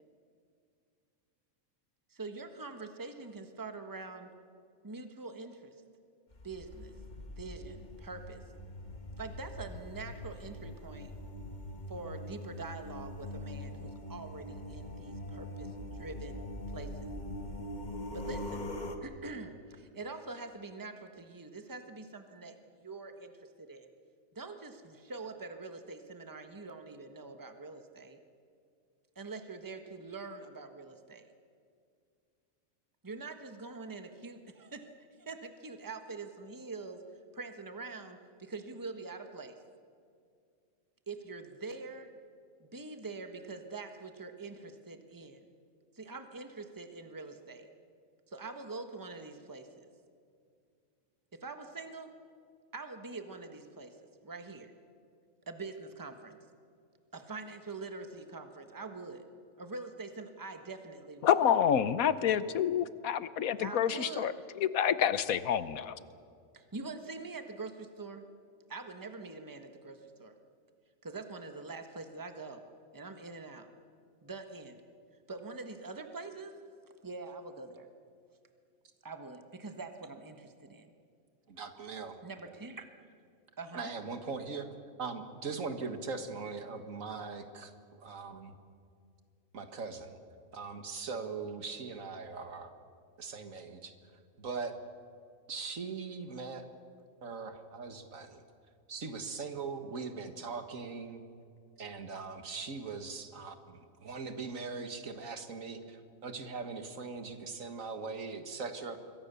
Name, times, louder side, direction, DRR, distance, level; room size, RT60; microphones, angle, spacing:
voice 1, 2.1-4.3 4.8-5.7 6.4-6.9 7.4-8.4 9.2-11.1 11.9-16.4 16.7-17.1 18.1-18.6 19.0-22.5 22.8-23.9 24.3-28.2 29.1-31.3 33.0-34.9 35.2-37.0 37.3-39.6 41.1-42.1 42.6-45.4 45.9-47.7 48.3-49.9 51.4-52.1 52.7-54.0 54.2-54.7 55.5-56.4 57.1-59.2 59.6-61.4 63.6-64.3 66.5-68.2 68.7-70.3 71.0-72.6 72.9-73.7 74.2-74.8 75.3-76.5 77.0-77.9 79.0-80.9 82.2-82.8 83.6-83.9, right 3 dB, 15° right, 6 dB, 1.4 m, -44 dB
sound 1, 6.3-19.0, left 1 dB, 35° left, 1.8 m, -43 dB
voice 2, 61.2-64.3 64.6-65.9, left 9 dB, 85° left, 14 dB, 1.3 m, -28 dB
voice 3, 81.5-82.2 83.7-84.7 85.0-87.7 88.0-88.6 89.5-90.2 90.5-92.7 93.2-93.9 94.4-94.8 95.5-96.7 97.2-98.4 98.9-101.2 101.8-109.0, right 4 dB, 70° right, 7 dB, 2.1 m, -40 dB
26.5 x 22.5 x 6.9 m, 2.3 s
omnidirectional pair, 1.4 m